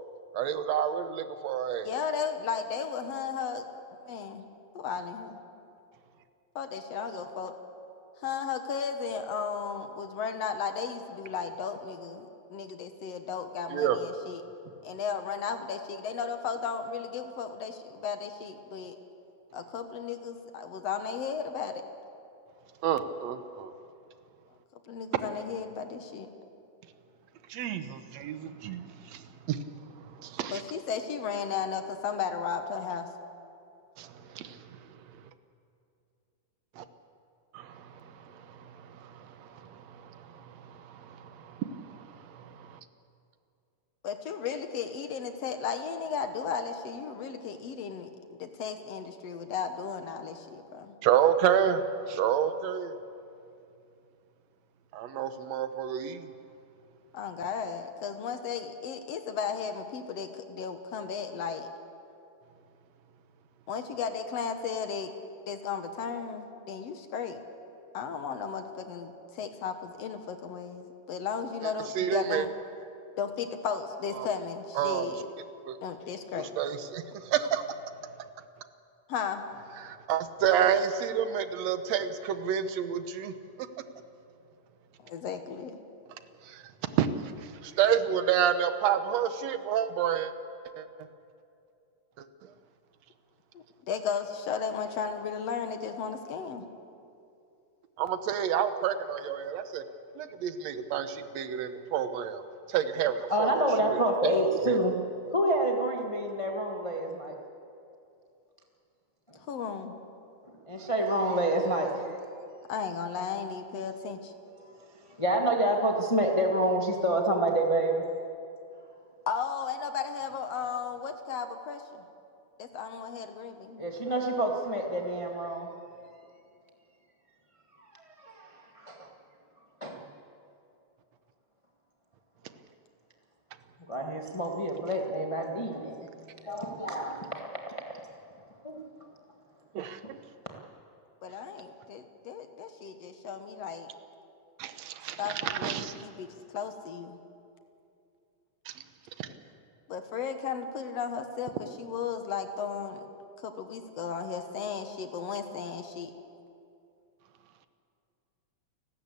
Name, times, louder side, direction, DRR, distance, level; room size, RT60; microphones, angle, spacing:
voice 1, 0.3-2.0 13.7-14.0 22.8-23.7 27.5-29.6 29.9-30.6 34.0-34.6 36.8-36.9 37.5-41.8 51.0-51.8 52.1-53.0 54.9-56.3 71.6-72.5 74.2-74.3 74.8-75.1 75.7-75.8 76.3-77.6 79.8-83.7 86.4-86.6 87.0-87.1 87.4-90.3 90.8-90.9 92.2-92.5 98.0-99.8 100.2-102.4 102.7-103.7 103.9-104.3 104.7-104.8 139.7-140.2 144.6-146.0 148.7-148.8 149.2-149.3, right 9 dB, 70° right, 10 dB, 2.0 m, -30 dB
voice 2, 1.8-3.7 4.0-4.4 4.7-5.4 6.6-7.5 8.2-14.4 14.8-19.0 19.5-21.8 24.9-26.3 30.5-33.1 44.0-50.9 57.1-61.7 63.7-65.1 65.5-67.4 67.9-72.5 73.2-75.2 75.8-76.5 79.1-79.4 85.0-85.8 93.5-96.7 109.5-109.9 112.7-114.3 119.3-122.0 122.6-123.8 141.2-143.9 145.2-146.3 146.5-147.2 149.9-153.1 153.4-156.1, left 6 dB, 60° left, 8 dB, 2.1 m, -35 dB
voice 3, 103.3-104.9 105.3-107.3 109.3-109.4 110.7-112.2 114.7-114.8 115.1-118.0 123.8-125.7 127.9-129.1 129.8-130.0 133.9-136.1 136.4-138.0 138.6-138.8 140.0-140.1, right 1 dB, 35° left, 1 dB, 0.4 m, -28 dB
29.5 x 13.0 x 8.4 m, 2.6 s
omnidirectional pair, 3.5 m